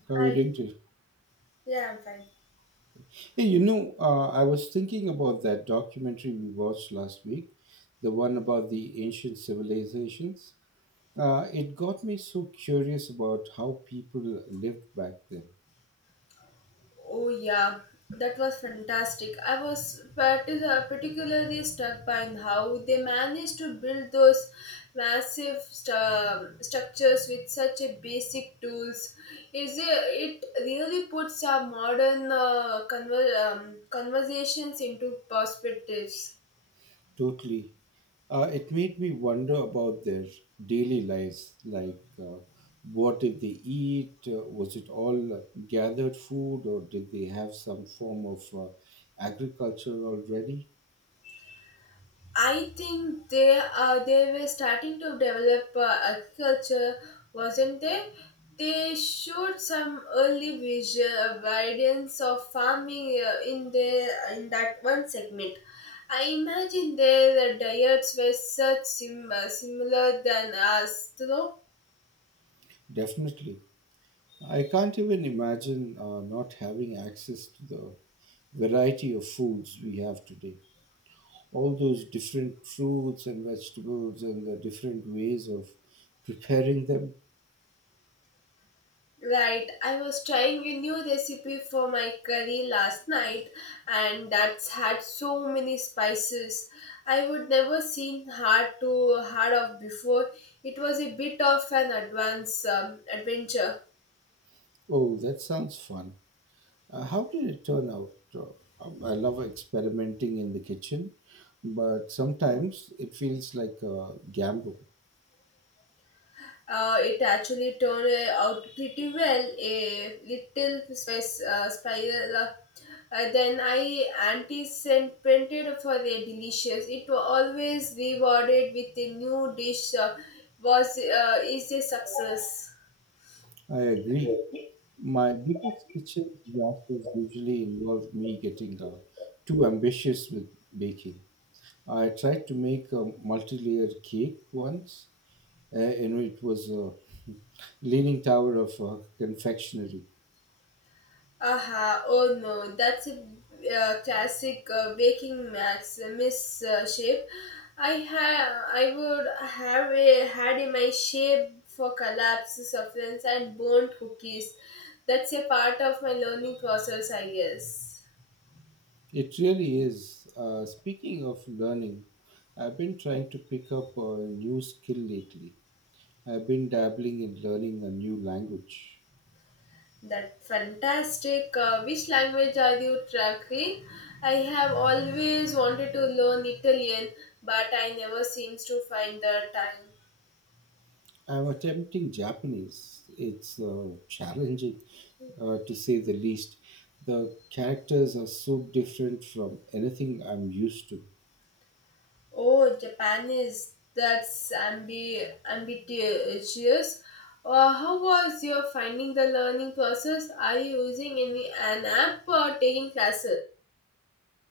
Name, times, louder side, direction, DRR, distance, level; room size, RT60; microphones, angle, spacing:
voice 1, 0.1-0.7 3.1-7.4 8.0-10.5 11.2-15.5 37.2-37.6 38.3-42.4 42.8-48.7 49.2-50.6 72.9-73.6 74.4-77.9 78.5-80.5 81.5-85.6 86.4-87.1 104.9-106.1 106.9-108.1 108.3-108.5 108.8-114.7 133.7-134.3 135.0-135.7 136.1-139.0 139.5-140.4 140.7-141.2 141.9-145.0 145.7-146.9 147.3-150.0 169.1-172.0 172.6-175.5 176.3-178.9 191.3-195.0 195.4-196.8 197.1-201.0, right 2 dB, 70° right, 7 dB, 1.0 m, -30 dB
voice 2, 1.7-2.2 17.0-17.8 18.1-36.3 51.2-51.5 52.3-58.3 58.6-71.5 89.2-103.7 116.4-122.5 122.8-132.7 134.2-134.6 151.4-167.7 180.0-180.2 180.5-189.8 195.2-195.3 202.3-203.6 204.0-213.4, left 4 dB, 30° left, -3 dB, 2.0 m, -27 dB
8.9 x 6.2 x 2.6 m, 0.34 s
head